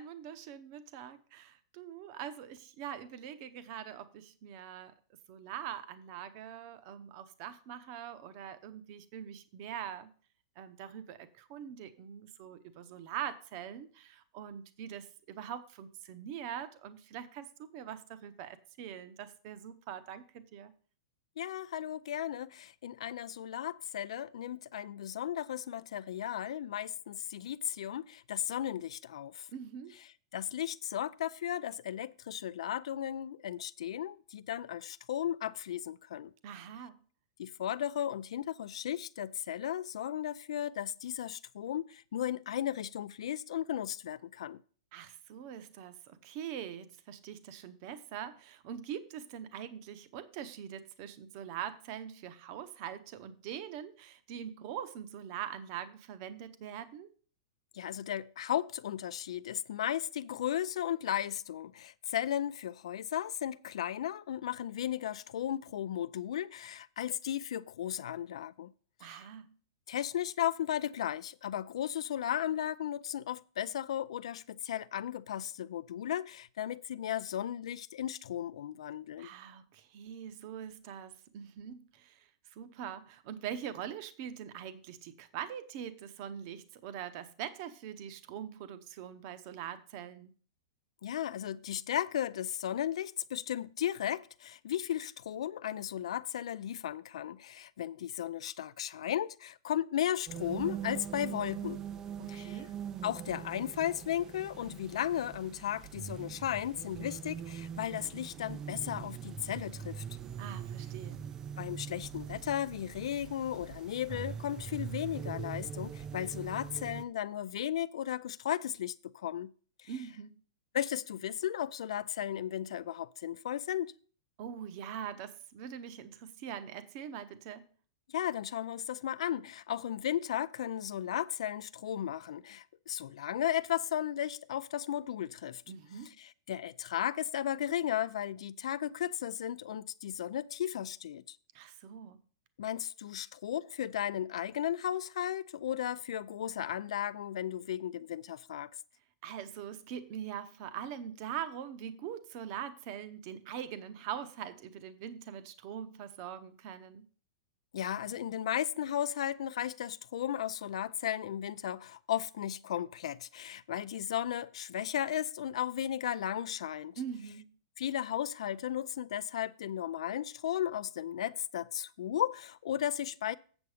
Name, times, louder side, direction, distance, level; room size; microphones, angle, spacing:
voice 1, 0.0-4.9 5.3-10.1 10.6-20.7 29.5-29.9 36.4-37.0 44.9-57.1 69.0-69.5 79.2-90.3 102.2-102.7 110.4-111.3 119.9-120.3 124.4-127.7 135.7-136.1 141.5-142.2 149.2-157.1 167.0-167.5, right 9 dB, 35° right, 0.8 m, -43 dB
voice 2, 21.4-29.5 30.3-36.3 37.4-44.6 57.7-68.7 69.0-69.2 69.9-79.3 91.0-101.8 102.3-102.6 103.0-110.0 111.6-119.5 119.8-119.9 120.7-123.9 128.1-135.6 136.2-141.4 142.6-148.7 157.7-166.9 167.8-173.3, left 11 dB, 75° left, 0.4 m, -35 dB
sound 1, 100.3-117.0, right 8 dB, 15° right, 0.4 m, -42 dB
8.0 x 6.8 x 4.9 m
supercardioid pair, 165°, 3 cm